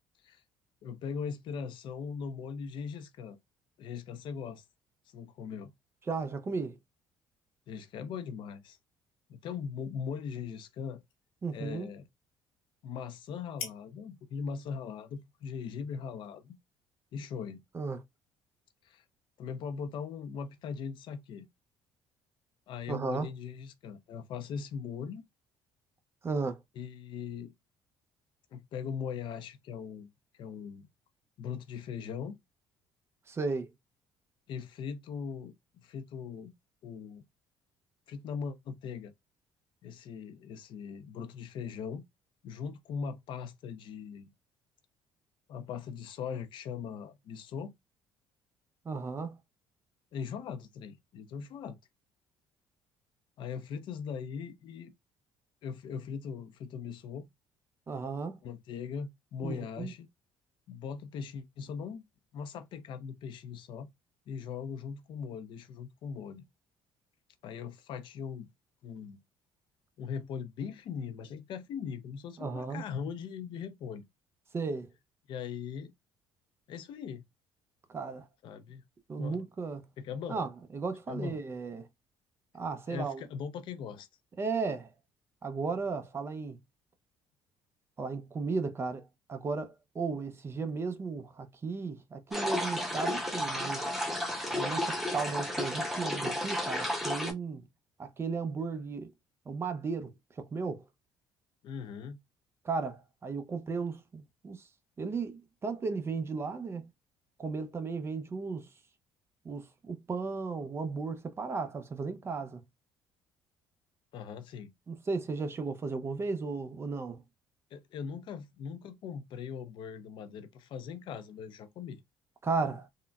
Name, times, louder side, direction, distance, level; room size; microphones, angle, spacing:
voice 1, 0.8-3.4 3.8-4.6 5.1-5.7 7.7-8.8 9.3-11.0 11.5-12.1 12.8-16.6 17.1-17.6 18.8-19.0 19.4-21.5 22.7-25.2 26.8-27.5 28.5-30.1 30.3-30.9 31.4-32.4 34.5-36.5 36.8-37.2 38.1-39.1 39.8-42.1 42.4-44.3 45.5-47.7 50.1-51.8 53.4-54.9 55.6-57.3 58.4-60.1 60.7-62.0 62.3-63.9 64.3-66.5 67.4-68.5 68.8-69.2 70.0-74.0 75.3-75.9 76.7-77.2 78.4-78.8 79.2-79.4 80.0-80.4 81.1-81.4 82.9-84.1 101.6-102.2 114.1-114.7 117.7-122.0, left 6 dB, 60° left, 0.5 m, -40 dB
voice 2, 6.1-6.8 11.4-11.9 17.7-18.0 22.9-23.3 26.2-26.6 33.3-33.7 48.9-49.4 57.9-58.4 59.4-59.9 72.4-72.8 74.5-74.9 77.9-78.3 79.1-79.8 80.3-81.9 82.5-83.2 84.4-84.9 85.4-86.6 88.0-93.9 94.5-97.6 98.0-99.1 99.5-100.8 102.6-104.6 105.0-106.9 107.4-108.7 109.4-112.6 114.9-117.2 122.4-122.9, right 4 dB, 30° right, 0.5 m, -35 dB
sound 1, 9.3-17.0, left 7 dB, 90° left, 1.2 m, -52 dB
sound 2, 92.3-97.3, left 1 dB, ahead, 0.8 m, -32 dB
3.7 x 2.1 x 2.3 m
cardioid pair, 105°, 9 cm